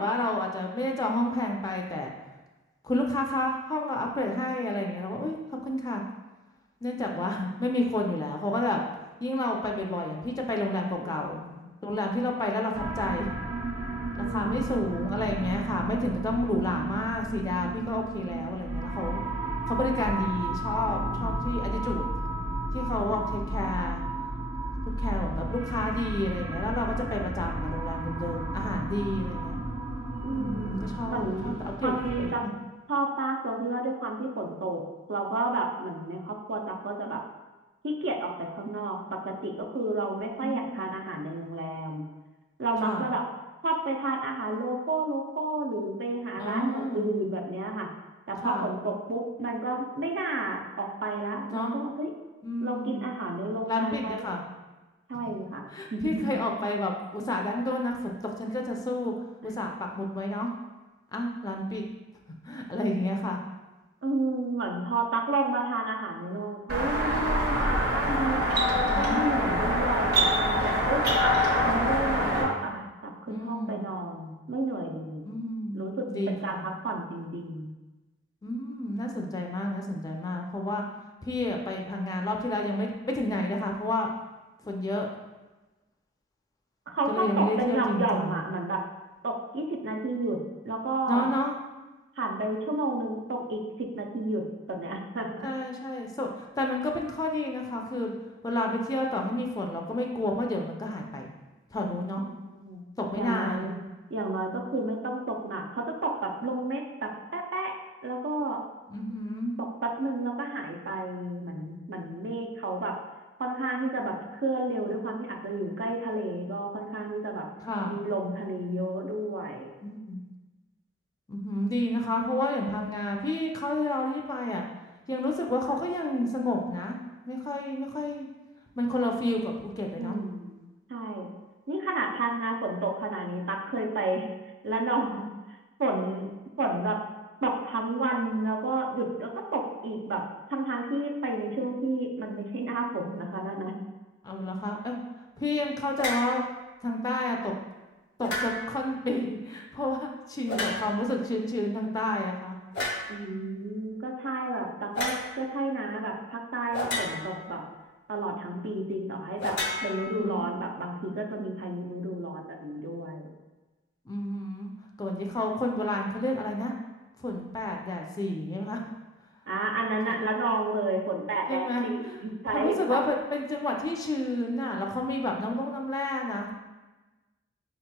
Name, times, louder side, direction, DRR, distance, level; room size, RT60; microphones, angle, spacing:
voice 1, 0.0-2.1 2.8-6.0 6.8-8.8 9.2-11.4 11.8-13.3 14.2-19.2 19.7-22.0 22.7-24.0 25.0-29.6 30.3-31.9 32.2-32.3 40.3-40.8 42.8-43.1 46.4-47.1 48.4-48.7 51.5-51.7 52.4-53.0 53.7-54.4 55.7-59.1 59.4-60.5 61.1-61.8 62.4-63.4 68.9-69.6 72.3-72.5 73.3-73.9 75.2-76.7 78.4-80.8 81.2-84.1 84.6-85.1 87.1-88.4 91.1-91.6 95.4-96.3 96.6-98.2 98.4-101.3 101.7-102.2 103.0-103.8 108.9-109.6 117.6-118.0 119.8-120.3 121.3-124.6 125.1-127.0 127.3-128.3 128.8-130.2 144.2-145.0 145.4-146.4 146.8-147.5 148.2-152.6 160.1-160.5 164.1-164.7 165.0-166.7 167.2-168.8 170.0-170.1 171.5-171.9 172.5-176.5, left 1 dB, 20° left, 1 dB, 0.4 m, -30 dB
voice 2, 11.0-11.7 14.2-14.6 21.0-21.6 30.2-31.6 31.8-32.4 32.9-37.2 37.8-42.0 42.6-43.3 43.6-47.9 48.3-52.1 52.6-54.3 55.1-56.2 64.0-71.1 71.6-75.3 75.7-77.7 86.9-88.8 89.2-91.3 92.2-95.5 102.1-102.8 103.1-103.7 104.1-108.6 109.6-113.0 113.4-117.5 117.8-119.7 130.0-131.3 131.7-134.3 134.6-135.3 135.8-136.3 136.6-137.0 137.4-143.8 153.1-157.6 158.1-163.3 169.5-173.0, right 2 dB, 80° right, 3 dB, 0.5 m, -31 dB
sound 1, 12.7-32.3, right 2 dB, 30° right, 0.6 m, -33 dB
sound 2, 66.7-72.4, equal, 60° right, 0.9 m, -25 dB
sound 3, 146.0-146.3 148.2-148.8 150.5-151.1 152.7-153.1 154.9-155.2 156.7-157.5 159.4-160.5, left 2 dB, 80° left, 0.8 m, -32 dB
5.5 x 2.8 x 2.2 m, 1.1 s
head